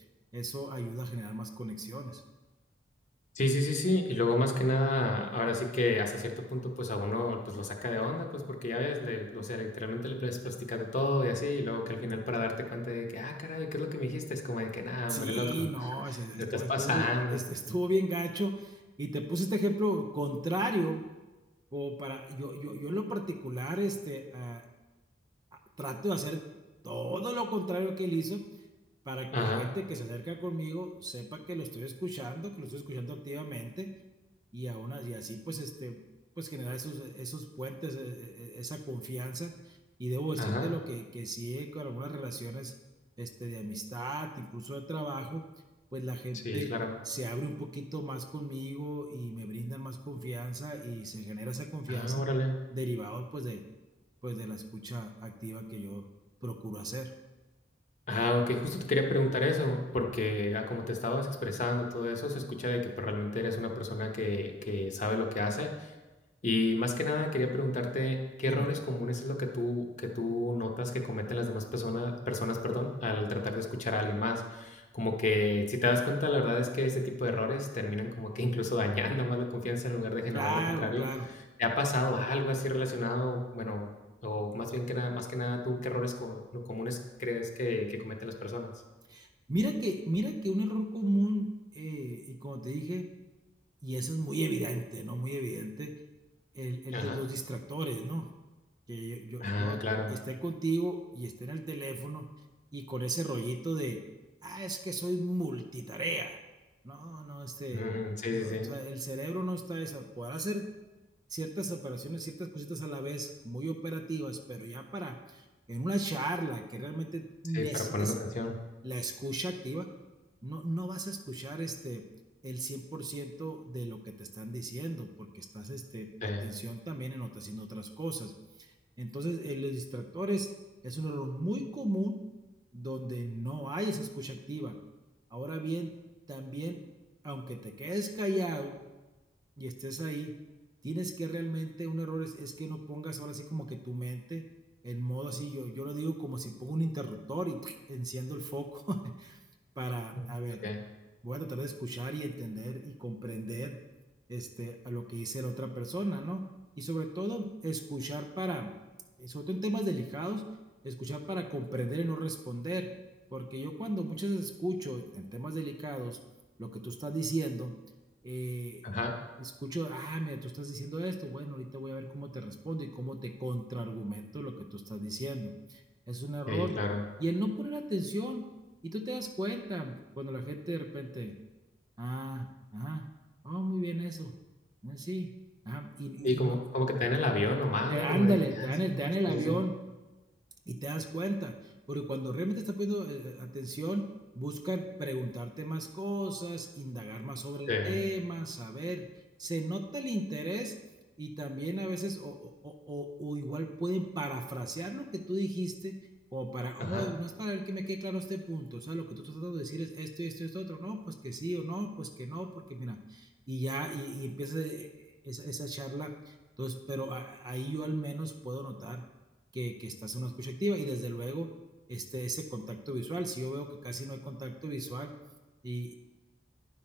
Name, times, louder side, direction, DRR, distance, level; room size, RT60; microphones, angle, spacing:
voice 1, 0.3-2.2 15.1-21.0 21.7-24.6 25.8-26.4 26.8-28.4 29.1-33.9 34.5-36.0 36.4-42.7 43.2-45.4 45.9-46.7 47.0-52.2 52.7-53.6 54.2-56.0 56.4-57.1 68.5-68.7 80.3-81.3 89.1-93.1 93.8-95.9 96.5-98.3 98.9-99.8 100.1-102.3 102.7-104.0 104.4-106.4 106.8-110.6 111.3-118.1 118.8-119.9 120.4-122.0 122.4-128.3 129.0-130.5 130.8-132.2 132.7-134.8 135.3-135.9 136.3-136.8 137.2-138.8 139.6-140.3 140.8-144.4 144.8-149.4 149.8-150.6 151.2-153.8 154.3-156.4 156.8-158.7 159.2-160.4 160.8-162.9 163.3-166.2 166.6-167.7 168.2-168.8 169.4-176.7 177.2-178.5 178.8-181.3 182.0-183.0 183.4-184.3 184.8-185.3 185.7-186.5 187.9-189.8 190.7-194.0 194.4-199.0 199.4-200.7 201.2-206.0 206.3-214.9 215.2-219.0 219.5-221.5 221.9-225.1 225.6-225.9, right 1 dB, 25° right, 5 dB, 0.6 m, -36 dB
voice 2, 3.4-15.7 16.4-17.4 29.3-29.6 40.4-40.7 46.4-47.0 51.9-52.6 58.1-65.9 66.4-81.1 81.6-83.9 84.2-88.7 96.9-97.2 99.4-100.2 107.7-108.7 117.5-118.6 126.2-126.5 150.1-150.2 150.6-150.8 168.8-169.2 176.5-177.0 186.2-189.0 189.3-189.6 197.7-198.1 206.8-207.1, left 2 dB, 45° left, 3 dB, 0.9 m, -31 dB
10.0 x 5.7 x 4.3 m, 1.1 s
head